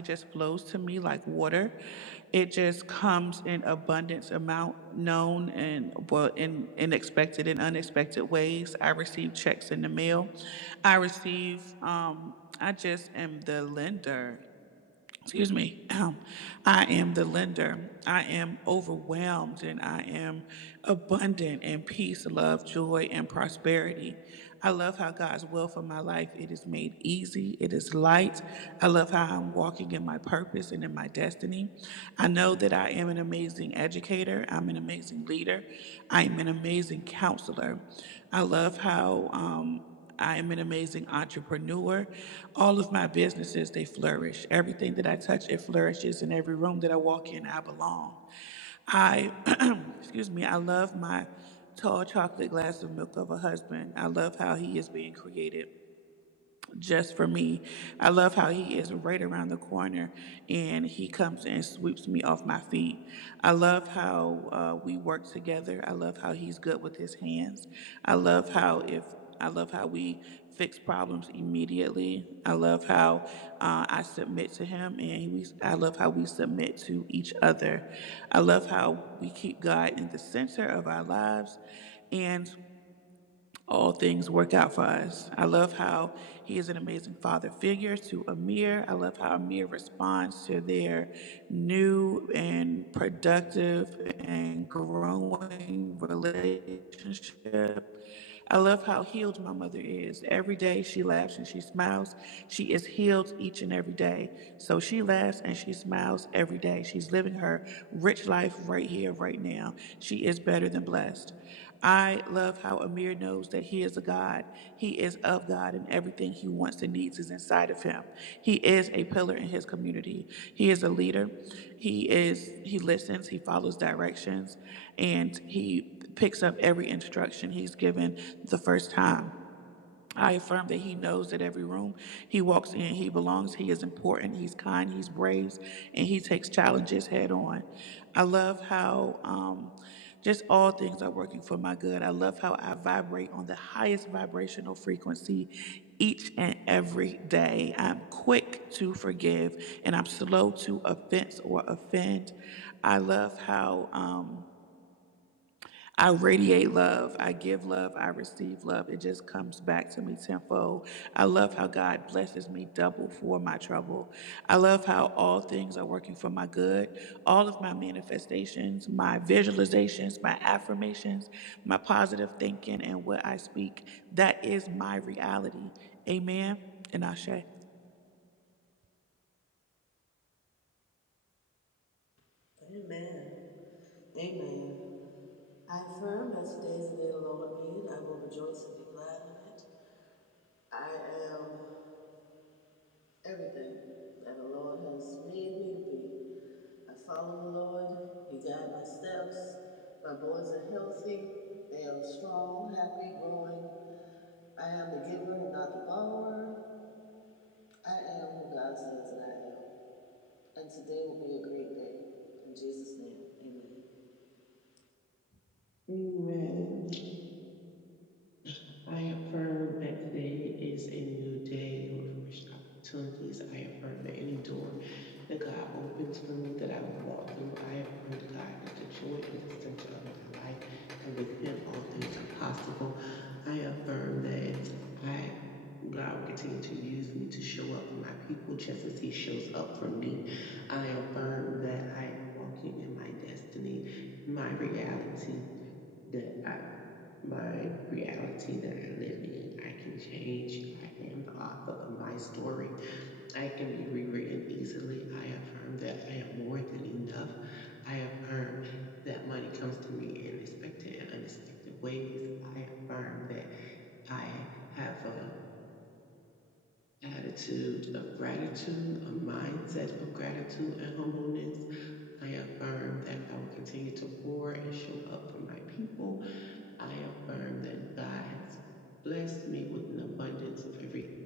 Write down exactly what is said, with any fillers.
just flows to me like water. It just comes in abundance amount, known and well in, in expected and unexpected ways. I receive checks in the mail. I receive, um, I just am the lender. Excuse me. Um, I am the lender. I am overwhelmed and I am abundant in peace, love, joy, and prosperity. I love how God's will for my life, it is made easy, it is light. I love how I'm walking in my purpose and in my destiny. I know that I am an amazing educator, I'm an amazing leader, I am an amazing counselor. I love how um, I am an amazing entrepreneur. All of my businesses, they flourish. Everything that I touch, it flourishes. In every room that I walk in, I belong. I, excuse me, I love my tall chocolate glass of milk of a husband. I love how he is being created just for me. I love how he is right around the corner and he comes and sweeps me off my feet. I love how uh, we work together. I love how he's good with his hands. I love how if I love how we fix problems immediately. I love how uh, I submit to him, and we, I love how we submit to each other. I love how we keep God in the center of our lives, and all things work out for us. I love how he is an amazing father figure to Amir. I love how Amir responds to their new and productive and growing relationship. I love how healed my mother is. Every day she laughs and she smiles. She is healed each and every day. So she laughs and she smiles every day. She's living her rich life right here, right now. She is better than blessed. I love how Amir knows that he is a God. He is of God, and everything he wants and needs is inside of him. He is a pillar in his community. He is a leader. He is. He listens. He follows directions, and he picks up every instruction he's given the first time. I affirm that he knows that every room he walks in, he belongs, he is important, he's kind, he's brave, and he takes challenges head on. I love how um, just all things are working for my good. I love how I vibrate on the highest vibrational frequency each and every day. I'm quick to forgive, and I'm slow to offense or offend. I love how um, I radiate love. I give love. I receive love. It just comes back to me tenfold. I love how God blesses me double for my trouble. I love how all things are working for my good. All of my manifestations, my visualizations, my affirmations, my positive thinking, and what I speak, that is my reality. Amen and Ashe. Amen. Amen. I affirm that today is the day the Lord made. I will rejoice and be glad in it. I am everything that the Lord has made me to be. I follow the Lord. He guides my steps. My boys are healthy. They are strong, happy, growing. I am the giver and not the borrower. I am who God says that I am. And today will be a great day. In Jesus' name, amen. Amen. I affirm that today is a new day of fresh opportunities. I affirm that any door that God opens for me that I will walk through. I affirm to God that the joy is the center of my life, and with Him all things are possible. I affirm that I, God will continue to use me to show up for my people just as He shows up for me. I affirm that I am walking in my destiny, my reality. That I, my reality that I live in, I can change. I am the author of my story. I can be rewritten easily. I affirm that I am more than enough. I affirm that money comes to me in expected and unexpected ways. I affirm that I have a attitude of gratitude, a mindset of gratitude and humbleness. I affirm that I will continue to pour and show up for my people. I affirm that God has blessed me with an abundance of every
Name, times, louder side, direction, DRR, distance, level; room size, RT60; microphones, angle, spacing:
voice 1, 0.0-14.4 15.3-39.8 40.2-51.3 51.8-55.7 56.7-69.0 69.4-82.5 83.7-97.8 98.1-125.8 126.2-129.3 130.1-148.4 148.7-154.4 155.7-175.7 176.1-176.6 176.9-177.4, right 7 dB, 75° right, 19 dB, 0.4 m, -29 dB
voice 2, 182.6-183.3 184.1-184.9 185.7-189.5 190.7-191.8 193.2-193.8 194.2-196.1 196.9-198.0 198.3-199.5 200.0-201.3 201.7-203.7 204.6-206.6 207.8-209.7 210.6-212.0 212.4-213.8, left 1 dB, 75° left, 3 dB, 2.2 m, -39 dB
voice 3, 215.9-217.0 218.4-234.5 235.0-235.3 235.8-245.5 246.1-246.7 247.2-258.8 259.0-261.4 261.7-263.8 264.0-264.5 264.7-265.3 267.0-278.4 279.0-281.1, equal, 45° left, 0 dB, 2.6 m, -39 dB
sound 1, 224.0-234.9, right 1 dB, ahead, 4.2 m, -53 dB
22.5 x 22.0 x 5.3 m, 3.0 s
head